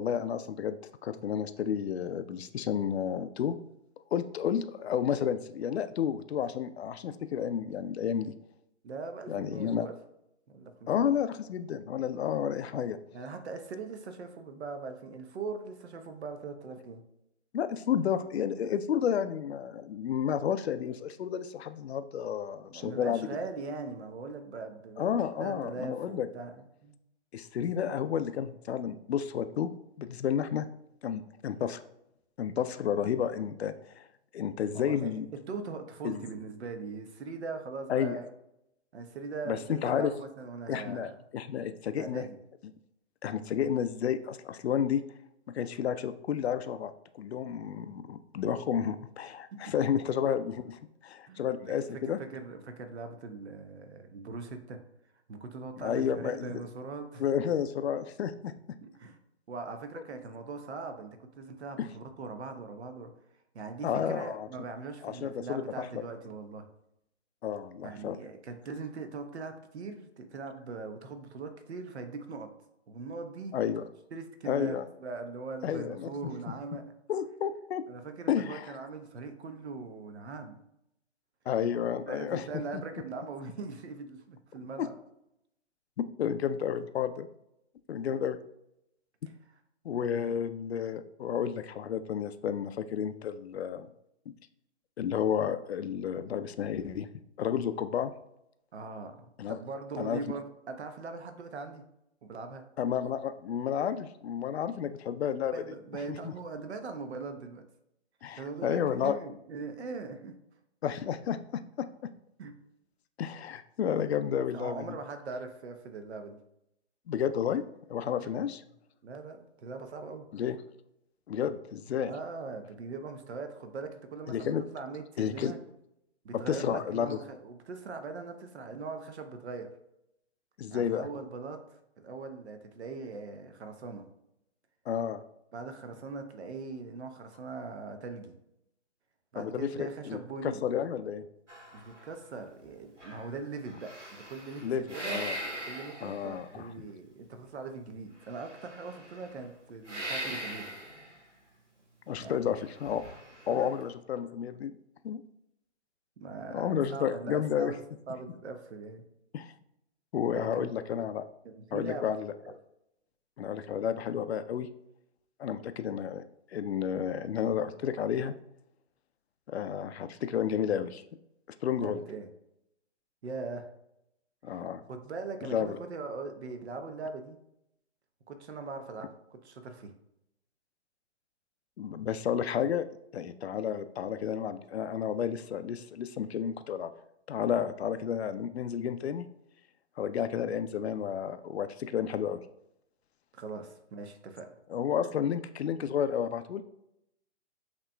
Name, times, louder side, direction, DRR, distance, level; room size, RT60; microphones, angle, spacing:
voice 1, 0.0-3.6 4.1-8.3 9.3-9.9 10.9-13.0 17.5-23.3 25.0-26.3 27.3-29.7 30.0-30.7 31.0-31.8 32.4-34.1 34.3-35.3 36.0-36.3 37.9-38.2 39.5-40.1 40.7-42.2 43.2-45.0 45.5-52.2 55.8-56.6 57.2-58.5 61.8-61.9 63.8-64.5 65.0-66.0 67.4-68.2 73.5-73.8 74.4-74.8 75.6-76.5 77.1-77.8 78.3-78.7 81.5-82.8 84.8-84.9 86.0-87.3 87.9-88.4 89.8-93.9 94.3-94.4 95.0-97.1 97.4-98.1 99.4-99.6 100.0-100.2 102.8-105.6 106.1-106.3 108.2-109.1 110.8-112.1 113.2-114.9 117.1-117.6 117.9-118.6 120.3-120.6 121.3-122.1 124.3-124.6 125.2-125.5 126.3-127.2 130.6-131.1 134.9-135.2 139.4-141.3 144.6-145.3 146.0-146.8 152.1-153.0 153.5-154.7 155.0-155.2 156.5-157.7 159.3-159.5 160.1-161.3 161.7-162.3 163.4-164.7 165.4-166.2 166.5-168.3 169.5-171.0 171.6-172.0 174.4-174.8 175.4-175.8 181.8-182.9 183.1-186.9 187.3-189.3 190.0-192.4 194.7-196.6, left 8 dB, 65° left, 11 dB, 0.5 m, -31 dB
voice 2, 8.8-9.9 10.5-11.2 13.1-17.0 22.7-26.5 26.8-27.0 34.6-35.2 35.5-38.3 38.9-41.2 42.0-42.4 49.5-49.7 51.3-51.4 51.8-54.8 55.3-57.2 58.8-59.2 59.5-63.1 63.5-66.6 67.8-72.5 72.9-73.6 74.1-76.8 77.9-80.6 82.1-84.9 90.0-90.4 98.7-101.8 102.2-102.6 105.3-107.6 108.4-110.4 112.4-112.5 114.5-116.4 118.2-118.3 119.0-120.2 121.9-125.6 126.2-129.7 130.7-131.6 132.0-134.1 135.5-138.4 139.3-140.7 141.7-145.3 145.7-150.8 152.2-152.5 153.5-153.7 156.2-157.8 158.1-159.1 160.3-160.7 161.4-162.1 162.4-162.5 171.8-172.3 173.2-173.7 174.5-174.6 174.9-177.4 178.3-179.9 193.3-194.5, right 4 dB, 65° right, 7 dB, 0.9 m, -41 dB
sound 1, 141.5-142.7 143.0-146.7 148.3-149.4 149.8-151.2 152.6-153.8, right 1 dB, 90° right, 1.8 m, -41 dB
8.1 x 2.9 x 2.2 m, 0.80 s
hypercardioid pair, 140°, 35 cm